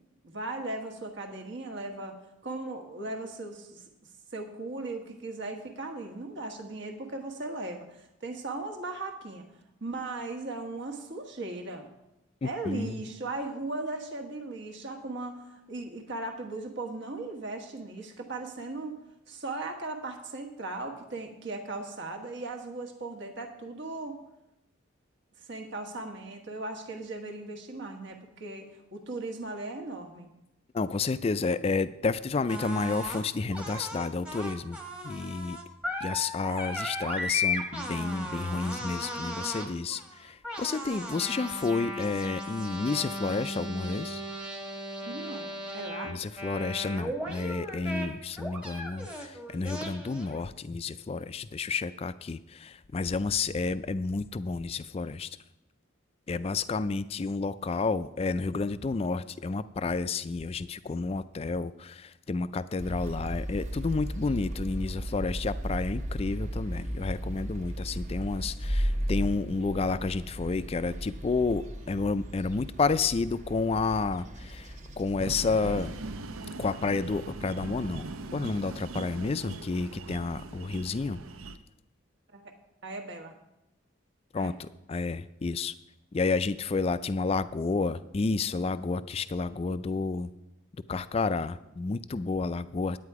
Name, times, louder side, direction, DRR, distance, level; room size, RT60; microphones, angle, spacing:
voice 1, 0.2-2.1 2.4-3.8 4.3-9.5 9.8-11.9 12.4-19.0 19.3-24.2 25.5-30.3 45.0-46.1 82.3-82.5 82.8-83.3 84.4-84.5, right 2 dB, 55° right, 3 dB, 1.4 m, -38 dB
voice 2, 12.4-12.9 30.7-34.8 35.0-35.6 36.0-44.2 46.1-55.3 56.3-76.0 76.6-81.2 84.3-85.7 86.1-90.3 90.9-93.0, left 4 dB, 30° left, 14 dB, 0.3 m, -30 dB
sound 1, 32.5-33.2 33.5-48.1 48.4-50.4, left 1 dB, 5° right, 1.0 m, -36 dB
sound 2, 62.8-76.2, equal, 35° right, 0.9 m, -35 dB
sound 3, 75.2-81.6, right 3 dB, 85° right, 0.6 m, -40 dB
9.9 x 9.2 x 4.7 m, 0.91 s
head